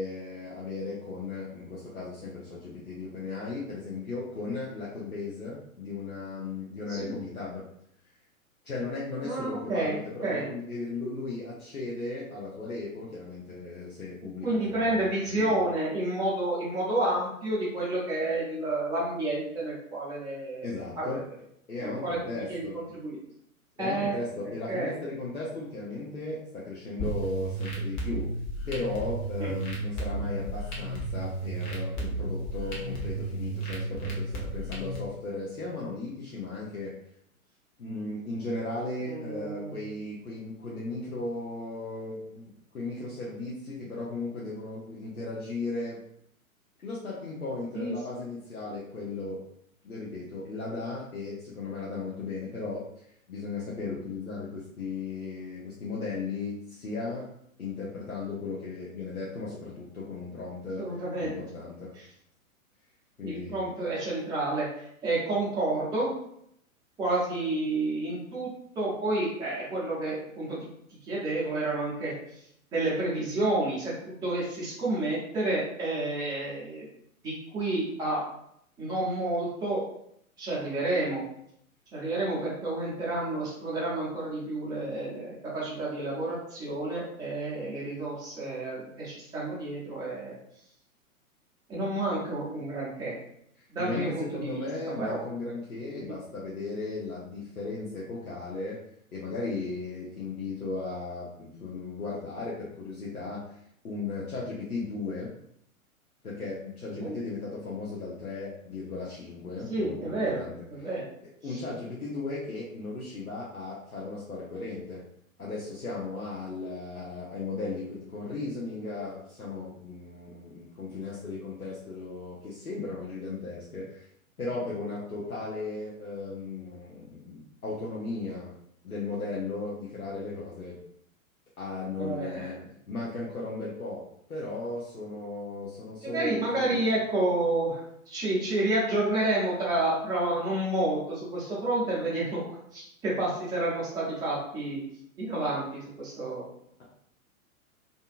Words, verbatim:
eh, avere con, in questo caso sempre ChatGPT di OpenAI, per esempio, con la codebase di una, di una sì. Repo GitHub. Cioè non è, non è solo ah, okay, okay. lui accede alla tua repo, chiaramente se pubblica. Quindi prende visione in modo, in modo ampio di quello che è l'ambiente nel quale esatto. ha, e nel quale ti contribuito. Eh, e la finestra di contesto ultimamente sta crescendo sempre di più, però ehm, non sarà mai abbastanza per un prodotto completo finito, cioè sto pensando a software sia monolitici ma anche mh, in generale eh, quei, quei, quelle micro, quei microservizi che però comunque devono interagire. Lo starting point, la base iniziale è quello, ripeto, la dà e secondo me la dà molto bene, però bisogna sapere utilizzare questi, questi modelli sia interpretando quello che viene detto, ma soprattutto con un prompt importante. Quindi... Il prompt è centrale. Eh, concordo quasi in tutto, poi eh, quello che appunto ti, ti chiedevo erano anche delle previsioni, se tu dovessi scommettere eh, di qui a non molto ci arriveremo. Ci arriveremo perché aumenteranno, esploderanno ancora di più le, le capacità di elaborazione e le risorse che ci stanno dietro e, e non manca un granché. Dal mio punto di vista, manca un granché, basta vedere la differenza epocale e magari ti invito a guardare per curiosità un ChatGPT due, perché ChatGPT è diventato famoso dal tre virgola cinque. Sì, è vero, è vero. Un ChatGPT due che non riusciva a fare una storia coerente. Adesso siamo al, ai modelli con reasoning, siamo mh, con finestre di contesto che sembrano gigantesche, però per una totale um, autonomia del modello di creare le cose ah, non, eh, manca ancora un bel po', però sono... sono solo... magari, magari ecco... Ci, ci riaggiorneremo tra, tra non molto su questo fronte e vediamo che passi saranno stati fatti in avanti su questo.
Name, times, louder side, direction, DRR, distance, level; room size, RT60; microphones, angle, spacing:
voice 1, 0.0-7.7 8.6-15.0 15.3-15.6 20.6-21.2 21.7-22.8 23.8-28.3 28.7-36.9 37.8-46.0 46.8-49.4 49.8-57.3 57.6-60.8 61.2-61.9 63.2-63.7 93.6-98.8 99.1-103.6 103.8-105.3 106.2-110.5 110.8-110.9 111.4-115.0 115.4-124.1 124.4-128.5 128.8-130.8 131.6-132.6 132.9-134.0 134.3-136.8, left 3 dB, 85° left, -6 dB, 0.7 m, -36 dB
voice 2, 9.2-10.0 10.2-10.4 14.4-21.1 21.8-23.2 23.8-24.1 24.7-24.9 29.4-29.5 39.1-39.7 47.7-47.9 60.8-61.4 62.0-62.1 63.2-66.1 67.0-68.5 68.7-70.6 71.0-72.1 72.7-76.8 77.2-78.2 78.8-79.8 80.4-81.2 81.9-90.3 91.7-93.2 93.7-94.7 95.0-95.2 96.1-96.2 106.9-107.2 109.7-110.4 110.7-111.0 111.5-111.6 132.0-132.6 136.1-142.4 142.7-144.8 145.2-146.4, right 2 dB, 10° right, -7 dB, 0.6 m, -30 dB
sound 1, 27.0-35.0, right 2 dB, 35° left, 0.7 m, -33 dB
2.6 x 2.4 x 2.4 m, 0.72 s
figure-of-eight pair, 110°, 43 cm